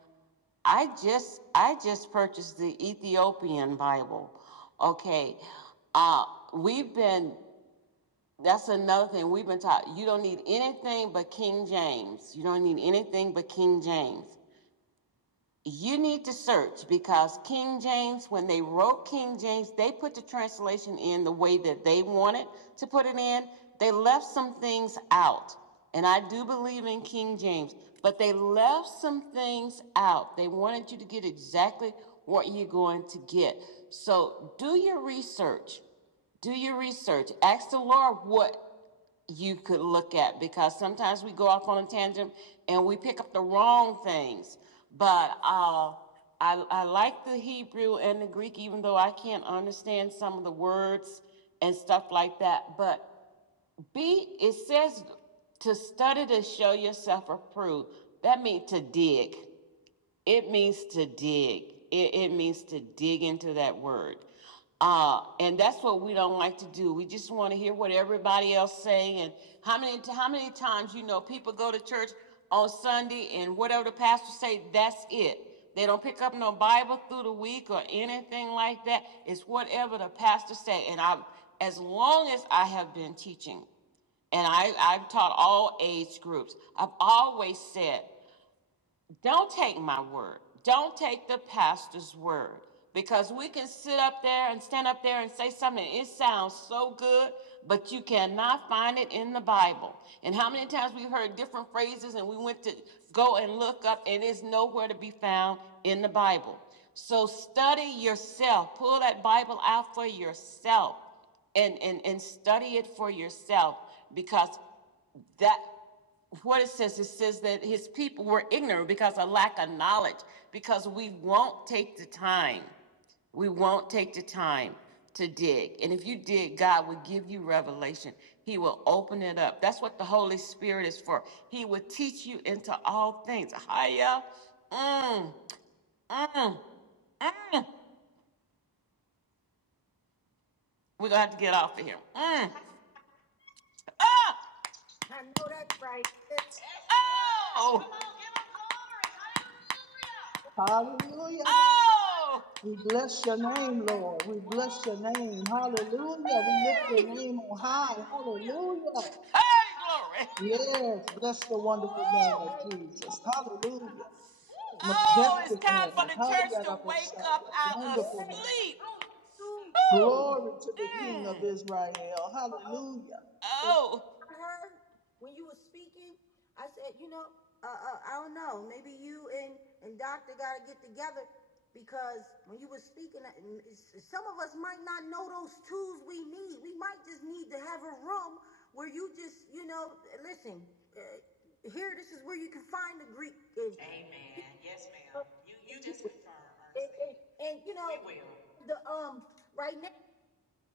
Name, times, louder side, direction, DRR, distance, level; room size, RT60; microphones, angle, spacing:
voice 1, 0.6-7.4 8.4-14.3 15.7-22.5 22.8-23.5 23.8-25.4 25.9-27.7 28.0-31.9 32.3-35.8 36.4-38.6 39.3-44.5 44.9-45.9 46.4-51.0 51.6-53.0 53.9-55.2 55.6-57.9 58.2-59.4 60.3-61.6 61.9-64.2 64.4-69.3 69.6-72.1 72.5-75.4 75.8-81.2 81.6-83.6 84.3-86.5 86.8-88.0 89.2-90.4 90.6-92.6 92.9-97.3 97.6-102.8 103.1-105.6 105.8-106.6 107.0-110.9 111.5-113.7 114.1-114.5 115.4-115.6 116.3-120.2 120.5-122.7 123.3-124.7 125.1-128.1 128.5-134.2 134.7-135.3 136.1-136.6 137.2-137.7 141.0-142.5 144.0-144.4 146.9-147.8 151.4-152.4 156.2-157.1 159.0-159.1 159.3-160.2 161.9-162.4 164.8-168.0 168.4-168.7 169.7-170.2 170.8-171.4 173.4-174.0, right 6 dB, 60° right, 16 dB, 0.8 m, -28 dB
voice 2, 145.1-146.0 146.3-146.4 153.4-154.1 156.7-157.2 162.5-162.7 168.0-168.4 169.4-170.0 170.9-171.1 172.5-172.8 173.6-173.7 174.3-174.8 175.2-176.2 176.6-177.3 177.6-181.3 181.7-193.8 195.1-195.2 196.7-198.0 198.6-199.9, left 2 dB, 10° left, 10 dB, 1.1 m, -43 dB
voice 3, 146.6-150.9 152.0-152.4 152.7-153.6 154.5-156.5 157.6-158.6 159.7-160.7 161.5-162.6 162.9-163.3 163.6-164.1 164.5-165.3 165.8-166.1 167.1-167.3 168.4-169.2 169.6-170.0 193.8-197.0 197.8-198.4, left 3 dB, 80° left, 6 dB, 4.6 m, -46 dB
voice 4, 150.6-151.5 152.6-159.1 160.4-163.9 164.8-165.9 166.2-167.3 167.7-168.2 169.9-173.2, equal, 10° right, 7 dB, 1.7 m, -33 dB
29.0 x 21.0 x 7.5 m, 1.3 s
wide cardioid pair, 45°, 41 cm